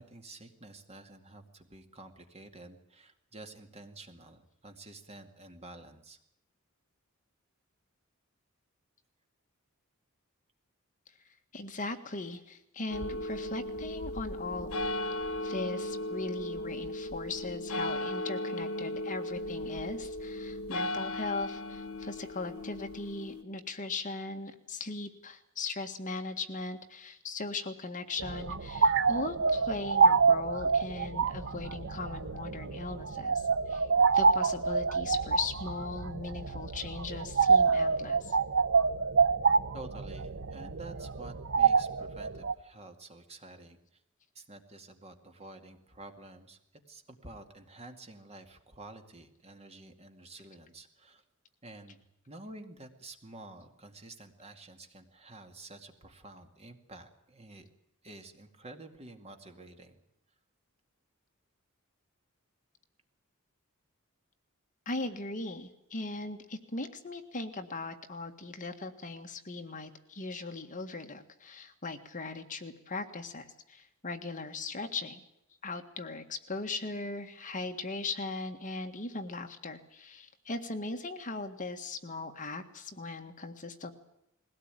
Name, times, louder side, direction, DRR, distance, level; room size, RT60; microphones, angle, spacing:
voice 1, 0.0-6.2 39.7-44.0 44.3-46.6 46.9-51.2 51.6-57.7 58.0-60.0, right 2 dB, 30° right, 5 dB, 2.3 m, -50 dB
voice 2, 11.5-14.7 15.4-33.9 34.1-38.4 64.9-75.2 75.6-83.9, left 3 dB, 40° left, 6 dB, 1.7 m, -39 dB
sound 1, 12.9-23.4, left 1 dB, 80° left, 1.4 m, -36 dB
sound 2, 28.2-42.5, right 5 dB, 60° right, 0.8 m, -27 dB
21.5 x 17.5 x 9.1 m, 0.83 s
head